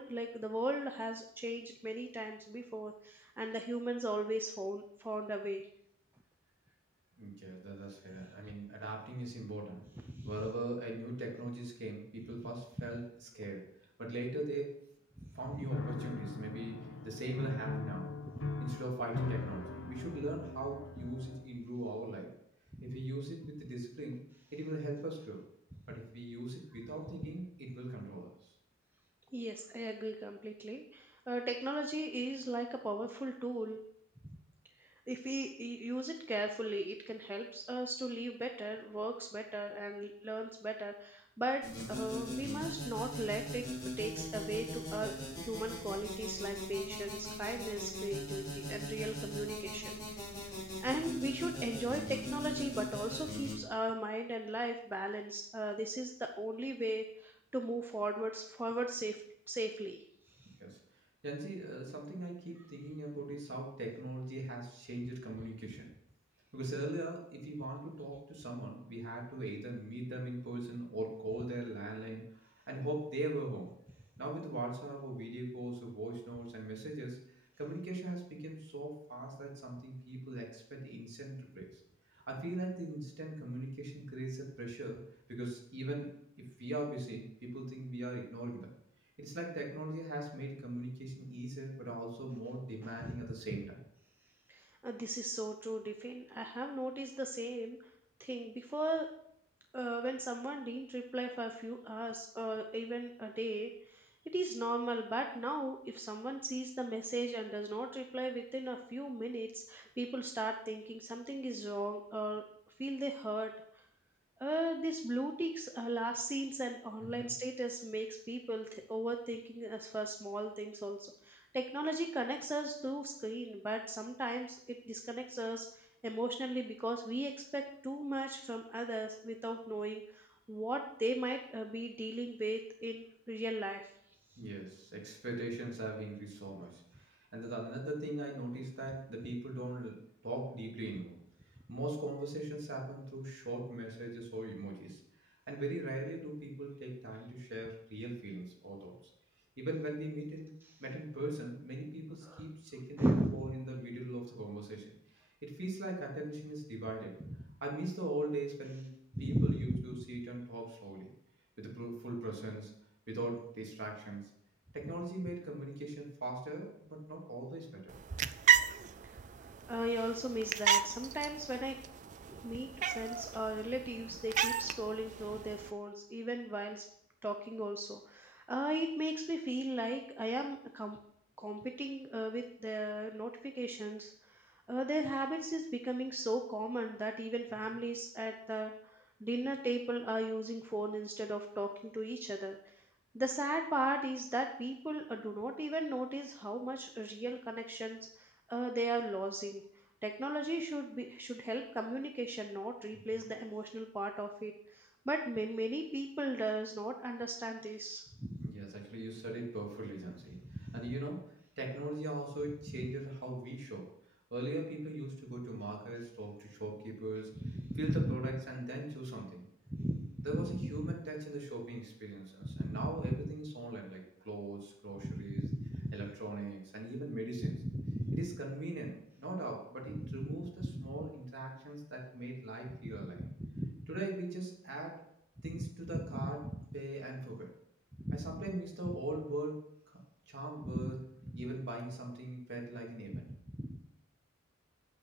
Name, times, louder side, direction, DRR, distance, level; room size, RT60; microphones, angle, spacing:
voice 1, 0.0-5.7 8.4-8.5 10.1-10.3 15.2-15.3 18.4-18.6 29.3-33.8 34.8-43.7 44.0-45.1 45.5-50.0 50.3-59.2 59.5-60.0 60.4-60.5 92.8-93.2 94.5-97.8 98.2-99.1 99.7-112.4 112.8-113.8 114.4-133.9 152.2-152.5 153.0-153.5 159.1-159.8 169.0-169.2 169.7-171.7 172.3-176.8 177.2-181.0 181.4-192.8 193.1-199.6 200.0-208.5 210.5-210.8 212.7-212.9 217.4-218.2 219.7-220.9 222.4-223.2 225.0-225.9 227.4-228.2 230.0-230.9 233.4-233.9 236.1-236.3 238.0-238.3 240.6-240.9 243.1-243.2 243.6-243.8, right 1 dB, 10° right, 4 dB, 0.7 m, -38 dB
voice 2, 7.2-9.8 10.2-13.6 14.0-14.7 15.3-18.1 18.6-22.3 22.8-24.2 24.5-25.4 25.9-28.3 60.6-60.8 61.2-65.9 66.5-72.4 72.7-73.7 74.2-77.2 77.6-81.8 82.1-85.0 85.3-86.1 86.6-88.7 89.2-93.8 117.0-117.3 134.4-140.0 140.2-141.2 141.7-148.9 149.6-150.5 150.8-154.9 155.4-157.1 157.6-158.9 159.2-161.1 161.6-162.7 163.1-164.3 164.7-168.0 187.6-187.7 202.9-203.2 208.4-213.9 214.3-217.3 217.7-219.5 220.2-225.5 225.9-227.6 228.1-233.2 233.9-235.0 235.4-236.4 236.7-237.5 238.1-239.6 239.9-240.0 240.3-241.0 241.4-243.3, right 2 dB, 60° right, 0 dB, 2.9 m, -41 dB
Piano, 15.7-21.6, left 3 dB, 70° left, 0.7 m, -41 dB
sound 1, 41.6-53.5, left 1 dB, 20° left, 4.6 m, -41 dB
sound 2, 167.9-175.7, right 8 dB, 40° right, 0.4 m, -34 dB
8.9 x 8.5 x 6.0 m, 0.70 s
head